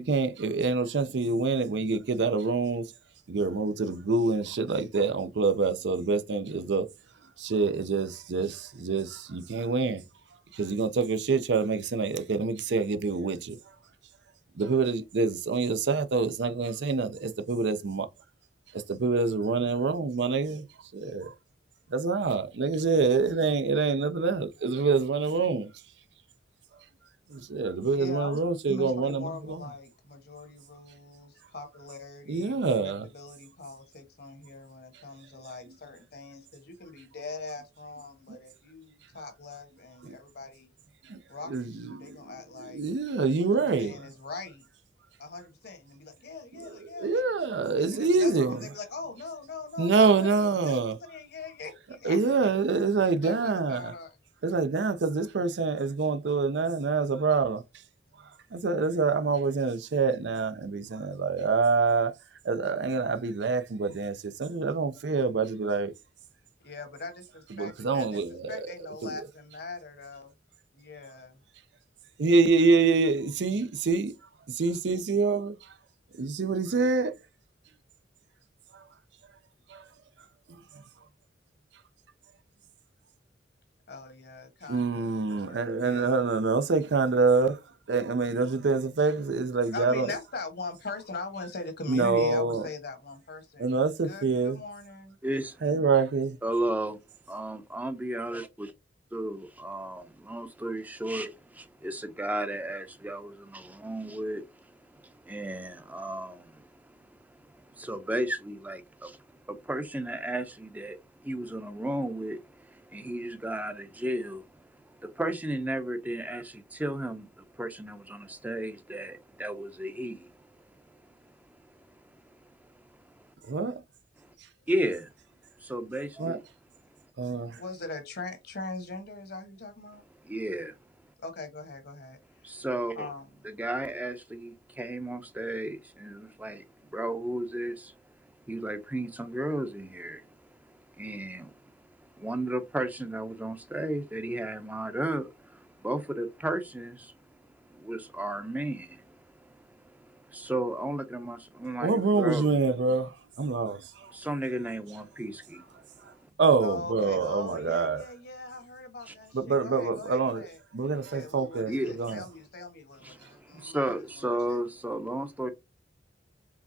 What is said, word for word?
You can't. It ain't no chance for you to win it when you get kicked out of rooms. You get removed to the goo and shit like that on Clubhouse. So the best thing is the shit is just, just, just you can't win because you're gonna talk your shit, try to make it seem like okay, let me say I get people with you. The people that, that's on your side though, it's not gonna say nothing. It's the people that's, it's the people that's running rooms, my nigga. Shit. That's all, nigga. Shit, it ain't, it ain't nothing else. It's the people that's running rooms. Shit, the people that's running rooms, shit gonna run them. Like majority rules, popularity, yeah, respectability politics on here when it comes to like certain things, because you can be dead ass wrong, but if you top left and everybody rocks you, they gonna act like yeah, you right. And it's right. A hundred percent, and be like, yeah, yeah, yeah. Yeah, it's easy. They be like, oh no, no, no, no, no. Yeah, it's like damn, it's like damn, because this person is going through it now. Now it's a problem. That's why, that's why I'm always in the chat now and be saying like, ah, I ain't gonna, I be laughing, but then shit, something I don't feel, but I just be like, yeah, but I just respect. Because I don't respect ain't no lasting matter though. Yeah. Yeah, yeah, yeah, yeah, yeah. See, see. See, see, see, over. You see what he said? Oh yeah, kind mm, of. And, and no, no, no, don't say kind of. I mean, don't you think it's a fact? It's like I mean, that's that one person. I wouldn't say the community. No, I would say that one person. No, that's a fear. Good morning. It's, hey, Rocky. Hello. Um, I'll be honest with you. Um, long story short, it's a guy that actually I was in the room with. And um, so basically, like a, a person that actually that he was in a room with, and he just got out of jail. The person that never did actually tell him, the person that was on the stage, that that was a he. What? Yeah. So basically, what? Uh, was it a tra- transgender? Is that what you're talking about? Yeah. Okay, go ahead, go ahead. So um, the guy actually came on stage and was like, bro, who is this? He was like, bring some girls in here. And one of the persons that was on stage that he had lined up, both of the persons was our man. So I'm looking at myself. I'm like, what room was you in, bro? I'm lost. Some nigga named One Piece Key. Oh, oh, bro. Okay. Oh, my God. Yeah, yeah, I heard about that. But, but, but, but, but, hold on. We're going to stay focused. Yeah. So, so, so, long story.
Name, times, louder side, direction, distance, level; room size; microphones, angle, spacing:
voice 1, 0.0-2.9 3.3-6.9 7.4-10.0 10.5-13.8 14.5-18.1 18.7-21.3 21.9-25.7 26.7-26.8 27.3-29.7 32.3-33.1 34.9-35.0 38.3-38.4 40.0-40.2 41.0-41.2 41.5-42.3 42.6-44.0 46.5-48.7 49.8-51.0 52.0-53.9 54.4-57.6 58.2-62.1 62.4-65.9 67.5-68.7 69.0-69.2 72.2-74.1 74.5-75.8 76.2-77.1 78.7-78.9 79.7-79.9 80.5-80.8 84.7-90.1 91.9-92.7 93.6-94.6 95.6-96.4 123.4-123.8 126.2-126.4 127.2-127.6 151.8-154.1 156.0-156.1 156.4-158.0 159.3-160.5 160.7-162.2, right 4 dB, 75° right, 0.5 m, -26 dB
voice 2, 27.9-28.4 28.7-40.7 41.3-42.8 43.4-43.5 43.8-44.6 45.2-47.2 47.8-52.2 53.0-54.1 66.6-68.2 68.5-70.3 70.8-71.3 83.9-86.2 89.7-93.8 94.0-95.2 127.5-130.0 131.2-132.2 133.0-133.3 156.6-160.6 161.1-164.6, left 3 dB, 65° left, 1.3 m, -41 dB
voice 3, 95.2-95.6 96.4-97.0 97.3-98.7 99.1-120.5 120.9-123.3 124.2-124.3 124.7-125.1 125.6-126.4 130.2-130.8 132.4-133.1 133.4-147.1 147.6-152.5 154.1-156.2 159.1-159.2 161.7-161.9 163.0-165.5, right 1 dB, 10° right, 0.6 m, -34 dB
4.7 x 3.4 x 2.7 m
head